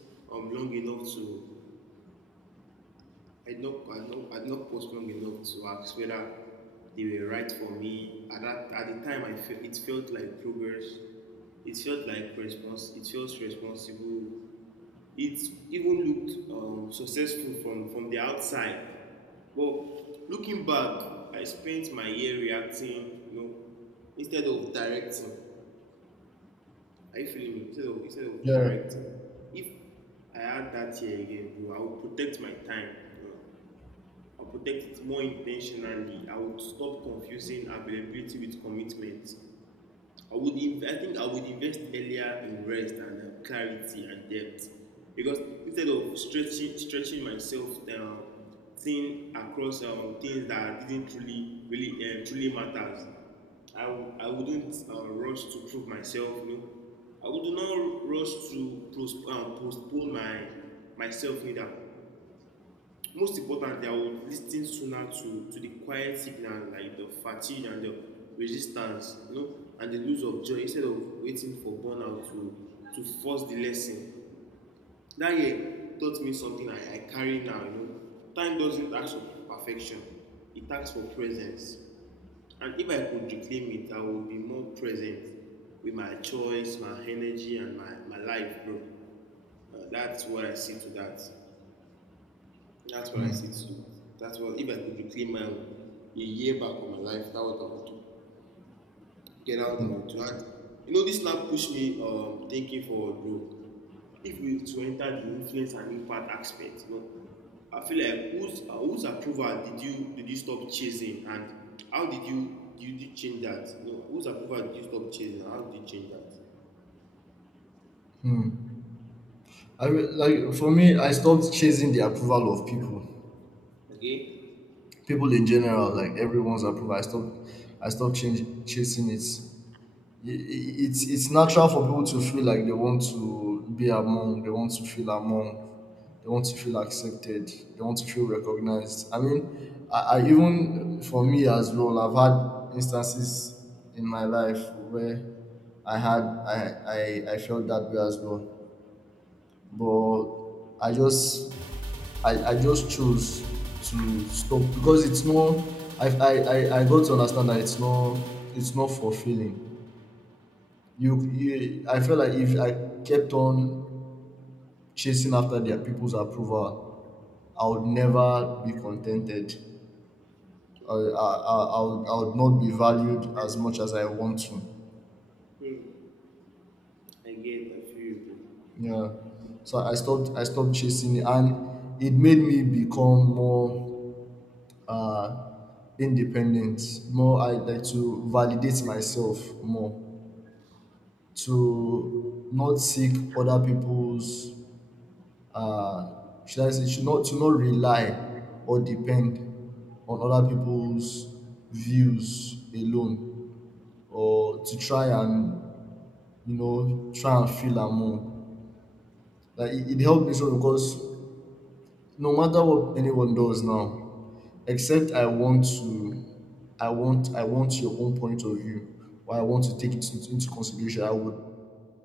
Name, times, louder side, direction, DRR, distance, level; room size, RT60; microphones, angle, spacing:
voice 1, 0.3-1.4 3.5-6.3 7.0-11.0 11.6-14.3 15.2-18.8 19.5-19.8 20.3-21.0 21.3-23.6 24.2-25.3 27.1-29.0 29.5-29.7 30.3-33.4 34.4-39.3 40.3-44.5 45.2-48.3 48.8-53.0 53.7-56.7 57.2-60.5 61.0-61.7 63.1-68.0 68.4-72.6 72.8-74.0 75.2-75.6 76.0-77.9 78.4-80.1 80.5-81.8 82.6-85.2 85.8-88.8 89.7-91.3 92.8-93.8 94.2-95.6 96.1-98.0 99.5-100.4 100.9-103.4 104.2-107.1 107.7-111.5 111.9-116.3 123.9-124.3 125.8-125.9 131.0-131.1 151.7-151.8 154.0-154.1 170.8-170.9 175.6-175.9 177.2-178.4 192.1-192.3, right 3 dB, 90° right, 8 dB, 0.7 m, -34 dB
voice 2, 118.2-118.5 119.8-123.0 125.1-127.3 127.8-129.4 130.2-135.5 136.2-139.4 139.9-142.4 142.7-143.5 144.0-145.2 145.9-148.4 149.7-150.3 150.8-151.4 152.2-153.4 153.8-155.6 156.0-158.2 158.5-159.5 161.0-162.8 163.1-163.7 165.0-166.8 167.6-169.5 170.9-174.6 178.8-179.1 179.7-181.7 182.0-183.8 184.9-185.4 186.0-189.9 191.4-192.1 192.5-194.5 195.5-196.1 196.5-198.1 198.7-199.3 200.1-201.2 201.7-203.2 204.1-205.6 206.5-208.2 209.6-211.0 212.2-213.9 214.7-216.2 216.8-218.8 219.3-221.3, equal, ahead, 9 dB, 0.3 m, -24 dB
sound 1, 151.5-160.1 160.4-160.5, right 1 dB, 20° right, 1.3 m, -38 dB
9.5 x 8.2 x 6.7 m, 2.3 s
head